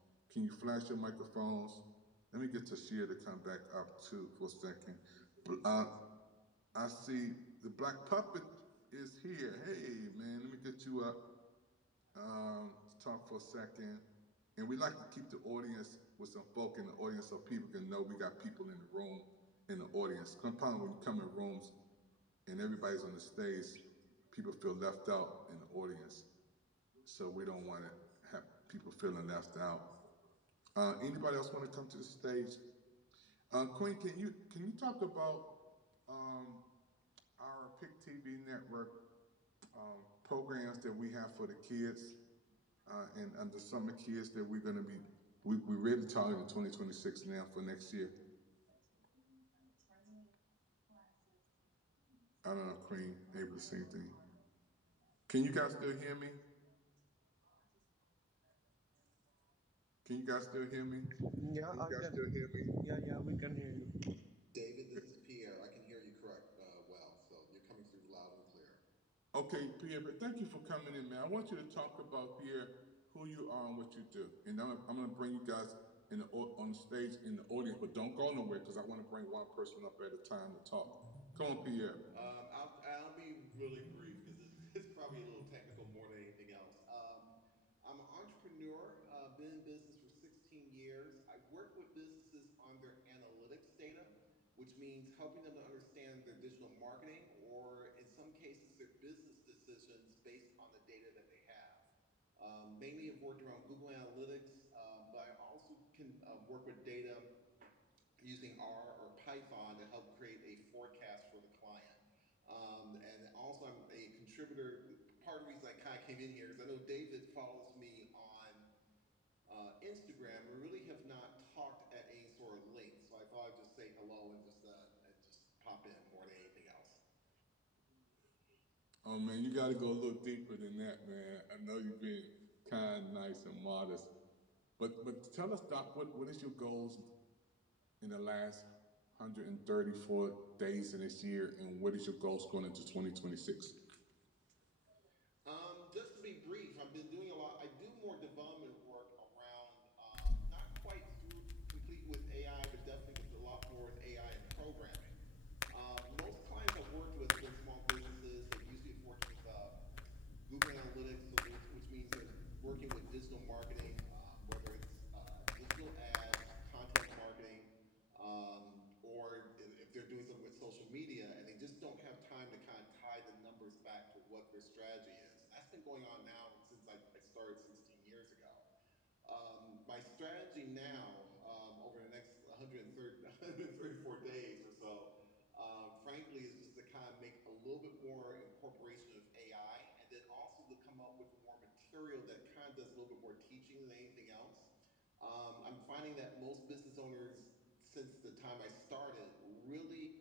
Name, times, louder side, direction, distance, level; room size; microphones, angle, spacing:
voice 1, 0.3-1.8 2.3-5.9 6.7-7.3 7.6-8.4 8.9-11.1 12.1-12.7 13.0-14.0 14.6-19.2 19.7-21.7 22.5-23.8 24.3-26.2 27.1-27.9 28.2-28.4 28.7-30.1 30.7-32.6 33.1-35.4 36.1-36.6 37.4-38.9 39.7-42.1 42.9-45.1 45.4-48.1 49.3-49.4 49.9-50.3 50.9-51.1 52.4-54.3 55.3-56.4 60.1-61.0 69.3-72.7 73.1-75.7 76.1-80.9 81.4-82.0 129.0-132.3 132.7-134.1 134.8-137.0 138.0-138.7 139.1-140.3 140.6-144.0, right 2 dB, 75° right, 1.3 m, -43 dB
voice 2, 61.0-64.2, right 1 dB, 20° right, 0.6 m, -42 dB
voice 3, 64.5-68.8 82.1-87.4 87.8-94.2 94.5-101.8 102.3-107.3 107.6-107.8 108.2-118.7 119.5-127.0 145.4-151.4 151.7-155.1 155.7-159.9 160.4-167.7 168.1-178.6 179.2-185.1 185.5-194.7 195.2-197.5 197.8-200.1, right 1 dB, 45° right, 2.9 m, -54 dB
sound 1, 80.8-82.3 83.5-85.8, equal, 35° left, 7.0 m, -59 dB
sound 2, 150.1-167.0, left 4 dB, 80° left, 0.8 m, -46 dB
26.5 x 13.0 x 8.0 m
head